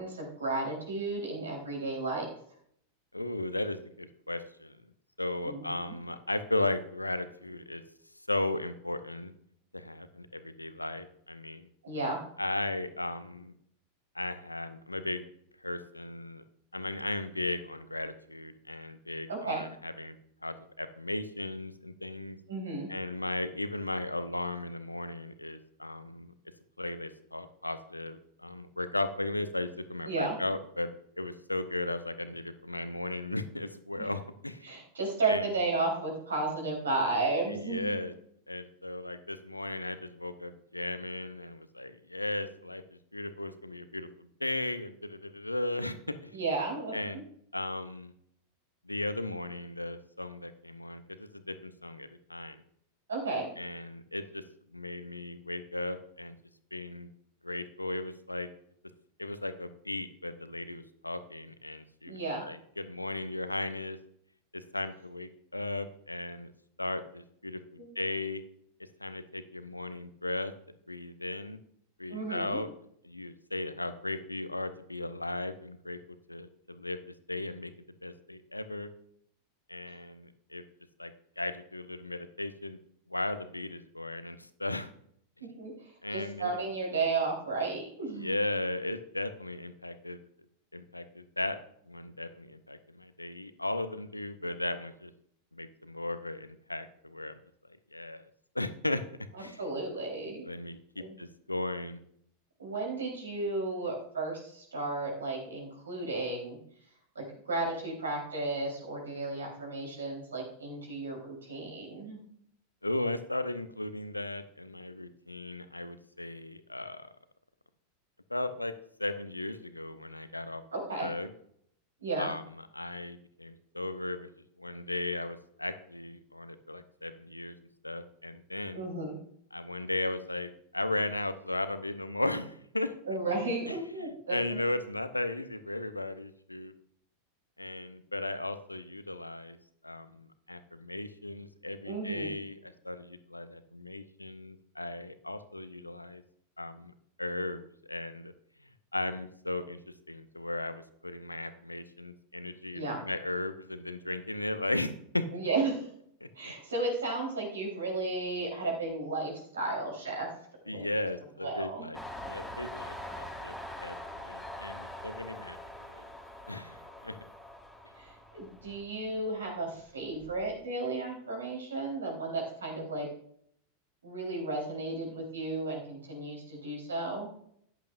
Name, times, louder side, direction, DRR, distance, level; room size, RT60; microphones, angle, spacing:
voice 1, 0.0-2.3 5.4-6.0 11.8-12.2 19.3-19.6 22.5-22.9 30.0-30.4 34.0-34.1 34.6-38.0 46.3-47.2 53.1-53.5 62.0-62.4 67.8-67.9 72.1-72.6 85.6-88.4 99.6-100.4 101.0-101.1 102.6-106.6 107.2-112.2 120.7-121.1 122.0-122.3 128.7-129.1 133.1-134.6 141.8-142.3 152.7-153.0 155.3-155.9 156.3-160.3 160.7-160.8 161.4-161.8 167.9-173.1 174.0-177.3, right 3 dB, 70° right, 0 dB, 3.9 m, -33 dB
voice 2, 3.1-4.8 5.2-7.8 8.3-9.3 9.7-11.7 12.4-13.5 14.1-15.2 15.6-16.4 16.7-20.2 20.4-22.4 22.9-26.3 26.8-34.7 35.3-35.5 37.4-38.1 38.5-46.4 46.9-47.2 47.5-48.1 48.8-52.6 53.6-54.4 54.7-56.4 56.7-57.1 57.4-58.5 59.2-64.0 64.5-66.5 66.8-68.4 68.8-70.5 70.9-71.6 72.0-72.7 73.0-76.0 76.3-77.0 77.3-77.7 78.0-78.9 79.7-80.6 81.0-82.8 83.1-84.9 86.0-86.5 88.1-90.2 90.7-91.6 91.9-95.1 95.5-97.4 97.9-98.3 98.5-99.0 99.4-99.6 100.4-102.0 112.8-117.1 118.3-118.7 119.0-120.6 121.0-121.3 122.2-122.4 122.7-124.3 124.6-127.6 127.8-128.8 129.5-133.2 133.7-136.7 137.6-139.6 139.8-146.2 146.6-146.9 147.2-148.3 148.6-149.8 150.1-155.3 156.2-156.5 160.7-162.0 162.2-163.5 163.8-165.6 165.9-166.0 166.5-167.2, left 2 dB, 85° left, 12 dB, 0.8 m, -36 dB
Train, 161.9-169.4 169.7-170.6, left 1 dB, ahead, 1.6 m, -44 dB
14.0 x 10.5 x 2.6 m, 0.67 s
figure-of-eight pair, 90°, 0 cm